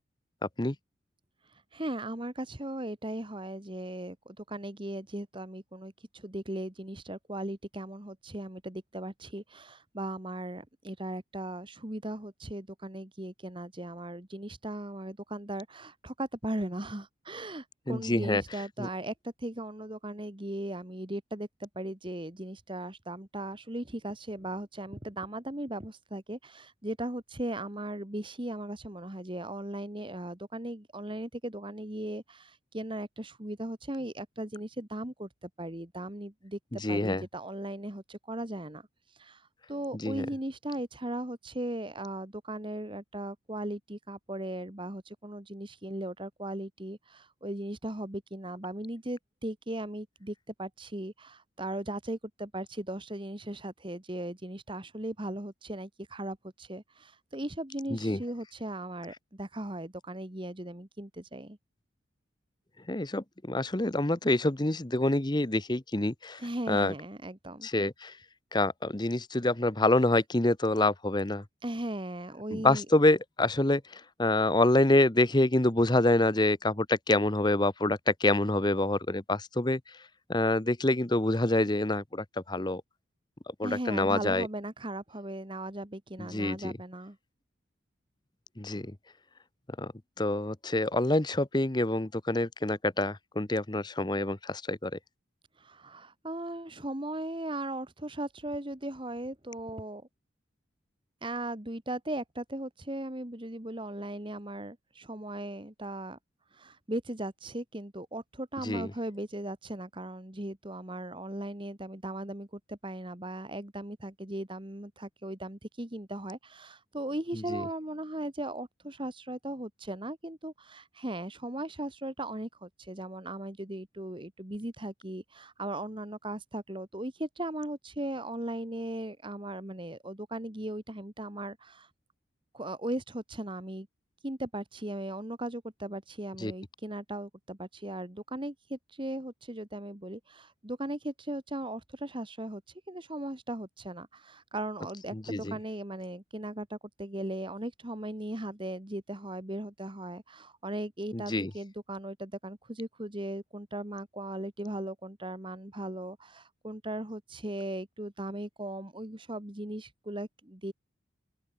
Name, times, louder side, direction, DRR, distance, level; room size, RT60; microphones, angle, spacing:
voice 1, 1.7-38.8 39.2-61.6 66.4-67.7 71.6-72.9 83.6-87.2 95.6-100.1 101.2-106.2 106.5-131.9 132.5-133.9 134.2-142.6 142.9-160.7, right 1 dB, 25° right, 1.8 m, -38 dB
voice 2, 17.9-18.4 18.8-18.9 36.8-37.2 39.9-40.3 57.9-58.2 62.9-66.4 66.7-66.9 67.6-68.2 68.5-71.4 72.5-80.0 80.3-82.8 83.6-84.5 86.2-86.7 88.6-89.0 89.8-89.9 90.2-95.0 108.6-108.9 117.5-117.6 136.4-136.5 145.1-145.5 151.1-151.5, left 2 dB, 20° left, 1.0 m, -27 dB
open air
head